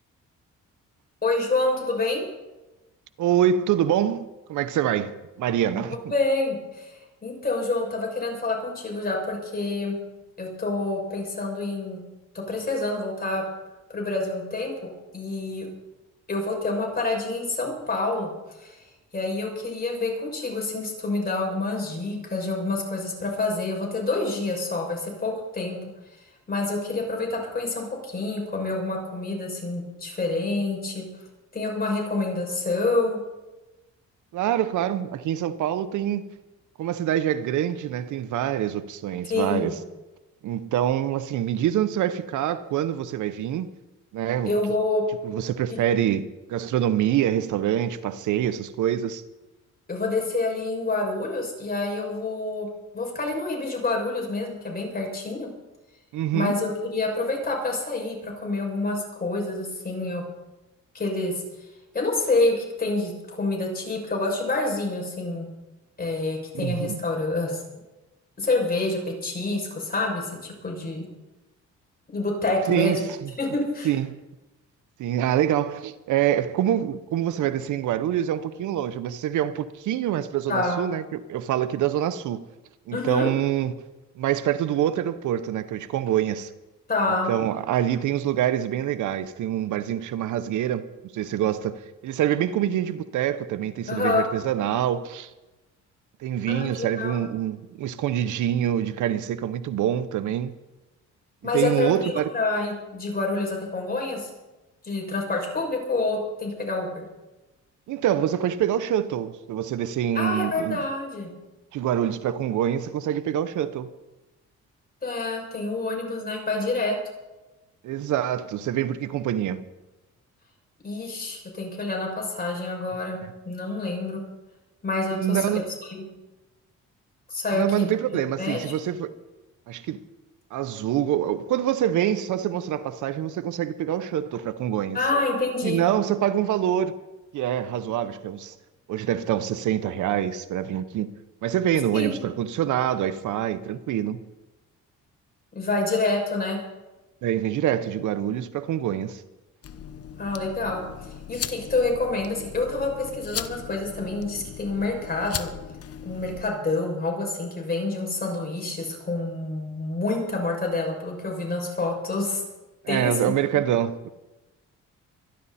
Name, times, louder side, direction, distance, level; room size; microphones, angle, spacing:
voice 1, 1.2-2.3 5.7-5.8 6.1-9.9 10.4-12.0 12.3-13.4 13.9-14.7 15.1-15.7 16.3-18.3 18.6-18.8 19.1-25.8 26.5-31.0 31.5-33.2 39.3-39.7 44.4-45.0 49.9-52.7 52.9-55.5 56.3-60.2 60.9-61.4 61.9-65.5 66.0-67.6 68.4-71.1 72.1-73.0 73.4-73.9 80.5-80.8 82.9-83.3 86.9-87.3 93.9-94.3 96.5-97.3 101.4-104.3 104.8-107.1 110.1-111.3 115.0-116.9 120.8-123.2 123.4-124.2 124.8-125.4 125.9-126.1 127.3-127.9 128.4-128.6 134.9-135.8 141.9-142.2 145.5-146.6 150.2-155.5 156.0-162.4 162.9-163.3, left 2 dB, 30° left, 6.3 m, -27 dB
voice 2, 3.2-6.0 34.3-36.3 36.8-39.7 40.4-43.7 44.1-44.5 45.2-49.2 56.1-56.6 66.5-67.0 72.7-73.3 73.8-74.2 75.0-82.5 82.9-83.7 84.2-86.5 87.1-90.9 91.1-95.3 96.2-100.5 101.5-102.3 107.9-110.8 111.7-113.9 117.8-119.6 125.1-125.6 127.5-129.1 129.7-130.0 130.5-135.0 135.6-136.9 137.3-138.5 138.9-141.1 141.4-144.2 147.2-149.2 162.8-164.1, right 11 dB, 80° right, 0.9 m, -25 dB
sound 1, 149.6-156.4, left 9 dB, 50° left, 0.9 m, -37 dB
25.0 x 11.0 x 4.2 m
cardioid pair, 90°, 30 cm